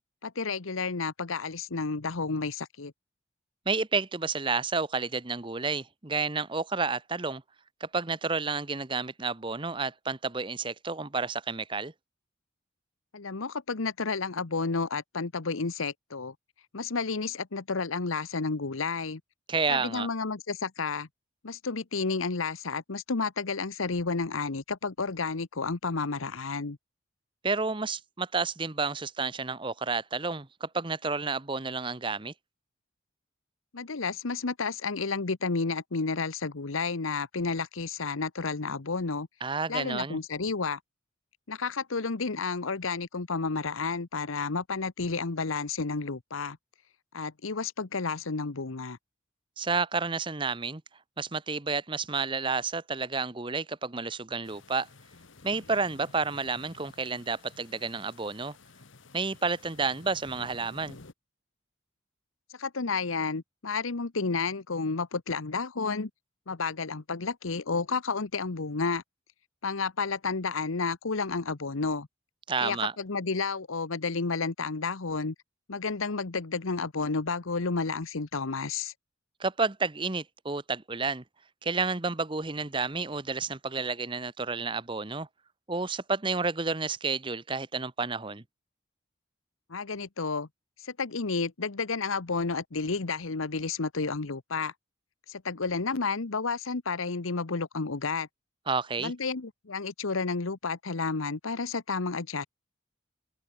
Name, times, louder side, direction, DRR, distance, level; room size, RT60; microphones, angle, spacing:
voice 1, 0.2-2.9 13.1-16.3 16.7-19.2 19.7-21.1 21.4-26.8 33.7-39.3 39.7-40.8 41.5-46.6 47.1-49.0 62.6-66.1 66.5-69.0 69.6-72.1 72.6-75.3 75.7-78.9 89.7-90.5 90.8-94.7 95.3-98.3 99.0-102.5, left 4 dB, 90° left, 1.1 m, -31 dB
voice 2, 3.7-7.4 7.8-11.9 19.5-20.1 27.4-32.3 39.4-40.2 49.6-50.8 51.2-54.9 55.4-58.5 59.1-61.0 72.5-72.9 79.4-81.2 81.6-85.3 85.7-88.4 98.7-99.1, right 4 dB, 25° right, 0.9 m, -30 dB
sound 1, 54.4-61.1, left 3 dB, 75° left, 1.5 m, -53 dB
open air
head